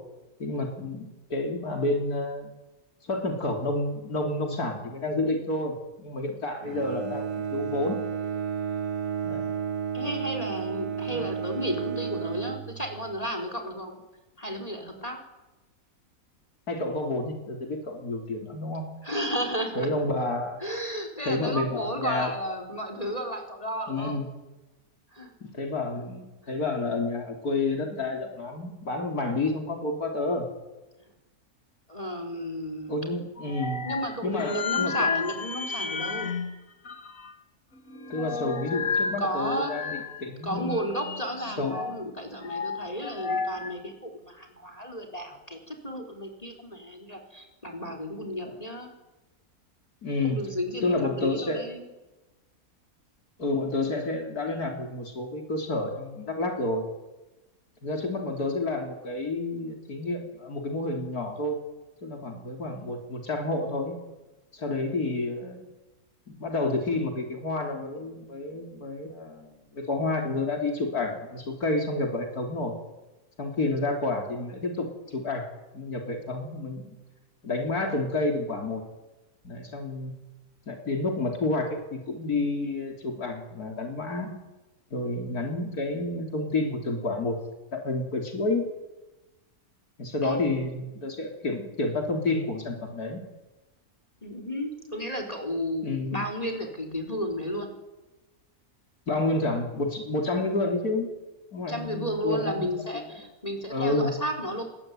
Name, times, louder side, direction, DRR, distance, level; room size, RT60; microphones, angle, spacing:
voice 1, 0.4-2.5 3.0-8.0 9.2-9.5 11.1-11.2 16.7-18.9 19.8-20.6 21.3-22.3 23.9-24.3 25.4-30.5 32.9-33.9 34.2-35.1 38.1-40.7 41.4-41.8 48.5-48.6 50.0-50.4 50.8-51.6 53.4-56.9 57.8-61.6 62.0-64.0 64.5-65.6 66.3-72.8 73.4-75.5 75.7-76.9 77.4-78.8 79.4-80.1 80.7-84.3 84.9-87.4 87.7-88.7 90.0-93.2 95.8-96.2 99.1-101.1 101.5-102.7 103.7-104.1, left 2 dB, 85° left, 3 dB, 4.0 m, -30 dB
Bowed string instrument, 6.6-13.3, right 7 dB, 90° right, 2.7 m, -32 dB
voice 2, 9.9-14.0 14.4-15.2 19.0-19.9 20.6-24.2 25.1-25.3 31.9-32.9 33.8-36.3 39.2-39.9 40.4-48.9 50.2-51.8 90.2-90.4 94.2-97.7 101.7-104.6, equal, 25° left, 4 dB, 4.3 m, -33 dB
sound 1, 33.4-36.6 36.9-37.3 37.8-40.3 40.6-42.0 42.4-43.7, left 5 dB, 60° left, 2.2 m, -32 dB
28.0 x 21.0 x 9.2 m, 1.1 s
omnidirectional pair, 1.6 m